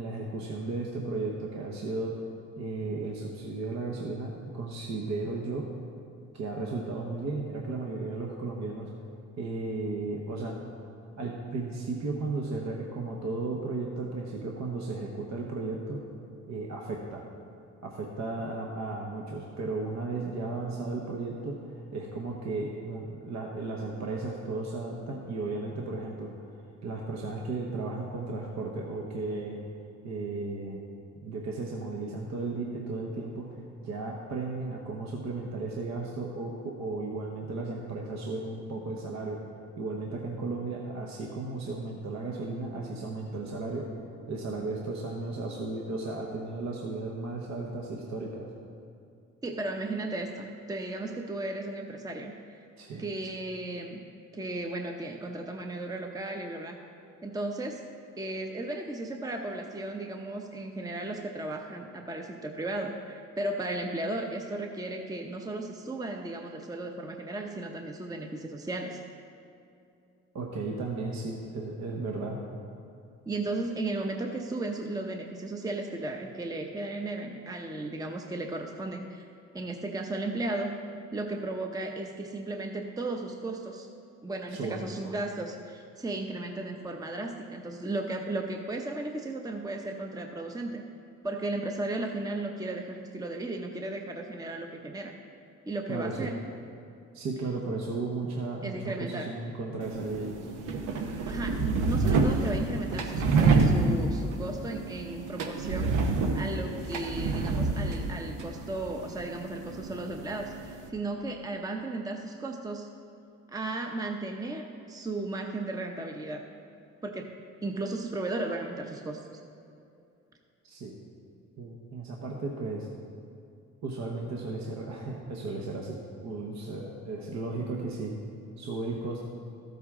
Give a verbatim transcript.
la ejecución de este proyecto que ha sido eh, el subsidio de la gasolina, considero yo que ha resultado muy bien. Mira que la mayoría de los colombianos, eh, o sea, al principio cuando se, re- como todo proyecto, al principio cuando se ejecuta el proyecto, eh, afecta, afecta a, a muchos, pero una vez ya avanzado el proyecto, es como que un- la- las empresas, todos se adaptan y obviamente, por ejemplo, las personas que trabajan con transporte o que, eh, yo qué sé, se movilizan todo el, di- todo el tiempo, ya aprenden a cómo suplementar ese gasto o, o igualmente las empresas suben un poco el salario. Igualmente acá en Colombia, así como se aumentó la gasolina, así se aumentó el salario. El salario de estos años ha subido, o sea, ha tenido las subidas más altas históricas. Sí, pero imagínate esto. Te- digamos que tú eres un empresario Sí, que, que bueno, tiene, contrata mano de obra local y bla, bla. Entonces, es, es beneficioso para la población, digamos, en general los que trabajan ah, para el sector privado, pero para el empleador esto requiere que no solo se suban, digamos, el sueldo de forma general, sino también sus beneficios sociales. ok, también sí, es, es verdad. Y entonces, en el momento que suben su- los beneficios sociales que, da- que le generan al, digamos, que le corresponden, en este caso al empleado, lo que provoca es que simplemente todos sus costos, bueno, en este caso Suban. sus gastos, se incrementen de forma drástica. Entonces, lo que, lo que puede ser beneficioso también puede ser contraproducente, porque el empresario a la final no quiere dejar su estilo de vida y no quiere dejar de generar lo que genera. Y lo que va a Claro, sí. hacer Sí, claro, por eso hubo mucha, es mucha incrementar. oposición en contra de esa ley. Ajá, no sobre todo que va a incrementar su, su, su costo en, en proporción a lo que, digamos, al, al costo, o sea, digamos, al costo solo de los empleados, sino que eh, va a incrementar sus costos a mantener su margen de rentabilidad, porque incluso sus proveedores van a aumentar sus costos. Sí, en en esa parte, pues, usualmente suele ser, suele ser así. O sea, es lógico que si sube el costo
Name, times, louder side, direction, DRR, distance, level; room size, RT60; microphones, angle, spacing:
voice 1, 0.0-2.1 2.6-5.7 6.3-8.9 9.4-10.6 11.2-16.0 16.5-17.2 17.8-26.3 26.8-29.6 30.0-30.8 31.2-39.4 39.8-43.9 44.3-48.5 52.8-53.0 70.3-72.4 84.5-84.8 95.9-96.3 97.1-100.5 120.6-120.9 121.6-122.9 123.8-128.1 128.6-129.2, right 3 dB, 65° right, 0 dB, 1.1 m, -35 dB
voice 2, 49.4-52.6 53.0-54.0 54.3-56.8 57.2-57.8 58.2-69.0 73.3-79.3 79.5-80.7 81.1-83.9 84.2-90.8 91.2-95.1 95.7-96.4 98.6-99.3 101.3-112.9 113.5-116.4 117.0-117.4 117.6-119.2, right 2 dB, 10° right, 3 dB, 0.7 m, -35 dB
sound 1, 99.8-110.9, right 3 dB, 90° right, 0.9 m, -28 dB
13.5 x 8.0 x 3.7 m, 2.6 s
cardioid pair, 90°, 30 cm